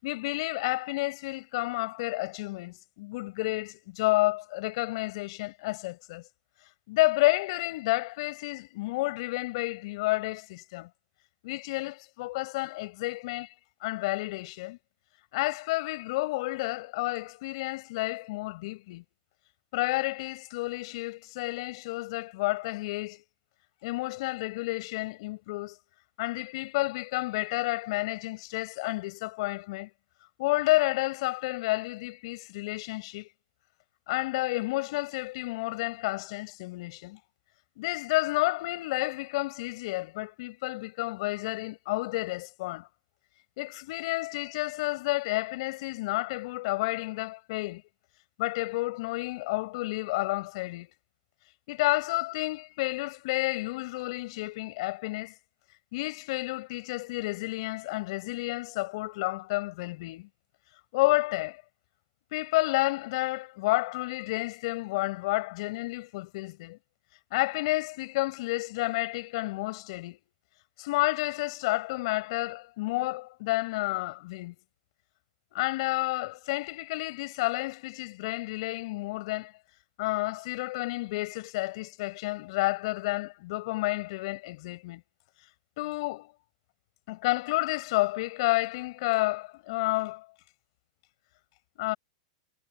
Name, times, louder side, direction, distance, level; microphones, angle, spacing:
voice 1, 0.0-6.2 6.9-10.9 11.4-13.5 13.8-14.8 15.3-19.0 19.7-23.2 23.8-25.8 26.2-29.9 30.4-33.3 34.1-37.2 37.8-42.9 43.6-47.8 48.4-50.9 51.7-55.3 55.9-60.3 60.9-61.6 62.3-66.8 67.3-70.2 70.8-74.5 75.5-79.5 80.0-85.0 85.8-86.3 87.1-90.3 91.8-92.0, left 21 dB, 45° left, 7.2 m, -30 dB
supercardioid pair, 160°, 4 cm